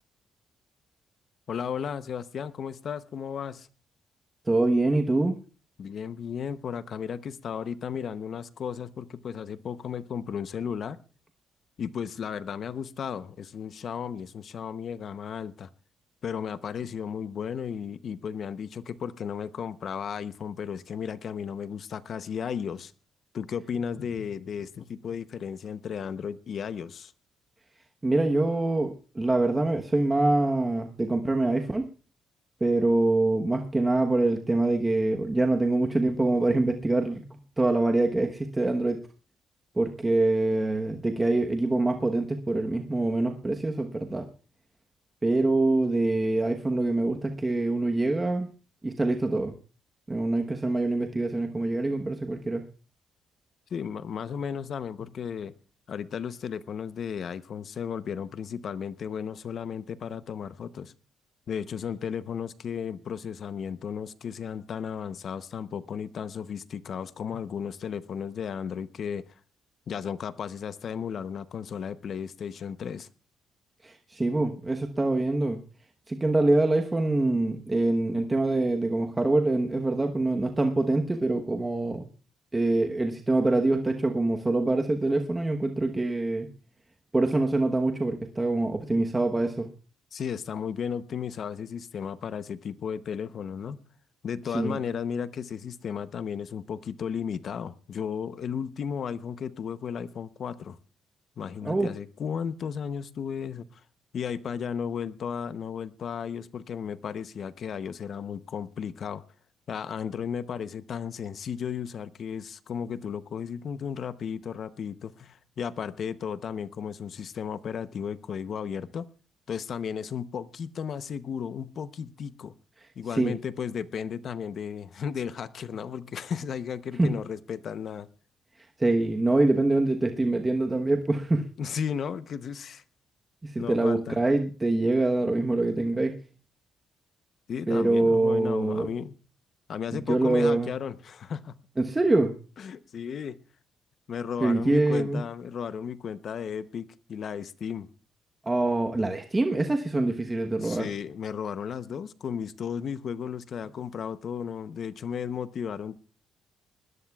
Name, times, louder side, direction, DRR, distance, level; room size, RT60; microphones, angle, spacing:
voice 1, 1.5-3.7 5.8-11.0 11.8-15.7 16.2-22.9 23.3-27.1 53.7-55.5 55.9-60.9 61.5-69.3 69.9-73.1 90.1-93.8 94.2-100.8 101.4-103.8 104.1-109.2 109.7-119.1 119.5-122.5 123.0-128.1 131.6-132.8 133.6-134.2 137.5-139.1 139.7-141.6 142.6-143.4 144.1-147.9 150.6-156.0, left 7 dB, 60° left, 13 dB, 0.8 m, -34 dB
voice 2, 4.5-5.4 28.0-31.9 32.6-39.0 39.8-44.3 45.2-48.5 48.8-49.5 50.1-52.6 73.8-75.6 76.1-82.0 82.5-86.5 87.1-89.7 94.5-94.8 101.6-101.9 123.1-123.4 127.0-127.1 128.8-131.5 133.4-136.1 137.7-138.9 139.9-140.7 141.8-142.3 144.4-145.2 148.4-150.9, right 2 dB, 20° right, 4 dB, 1.1 m, -25 dB
20.0 x 18.0 x 2.4 m, 0.37 s
cardioid pair, 90°, 0 cm